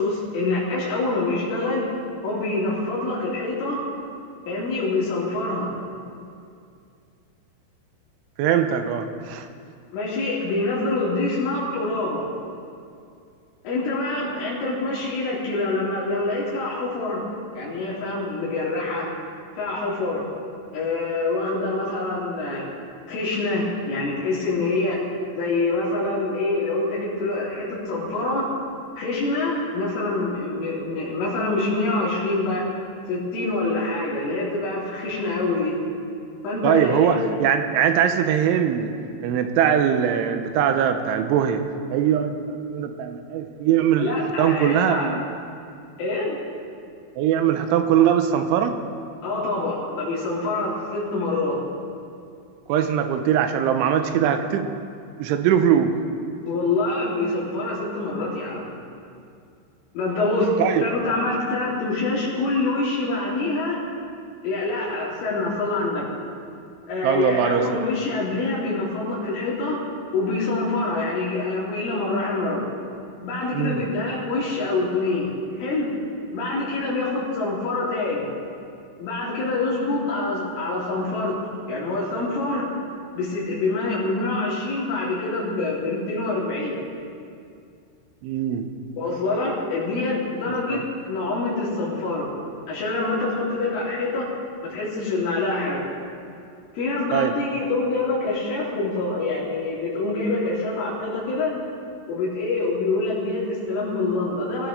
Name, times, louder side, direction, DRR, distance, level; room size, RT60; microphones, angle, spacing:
voice 1, 0.0-1.9 2.2-3.9 4.5-5.7 9.9-12.3 13.7-17.3 17.5-19.1 19.6-20.2 20.7-22.7 23.1-25.0 25.3-28.5 29.0-32.6 33.1-35.8 36.4-37.2 44.0-45.1 46.0-46.4 49.2-51.6 56.5-58.7 60.0-63.8 64.4-66.1 66.9-69.8 70.1-72.7 73.2-75.9 76.3-78.3 79.0-81.4 81.7-82.6 83.1-86.8 89.0-92.3 92.7-94.3 94.6-95.8 96.7-101.5 102.1-104.7, left 2 dB, 80° left, -7 dB, 5.3 m, -25 dB
voice 2, 8.4-9.5 36.6-38.9 39.2-41.7 41.9-44.1 44.4-45.2 47.2-48.8 52.7-54.8 55.2-56.0 60.6-60.8 67.0-67.8 73.5-73.8 88.2-88.7 90.7-90.8 97.1-97.3, right 9 dB, 85° right, 7 dB, 3.1 m, -21 dB
20.5 x 16.0 x 3.7 m, 2.4 s
omnidirectional pair, 5.7 m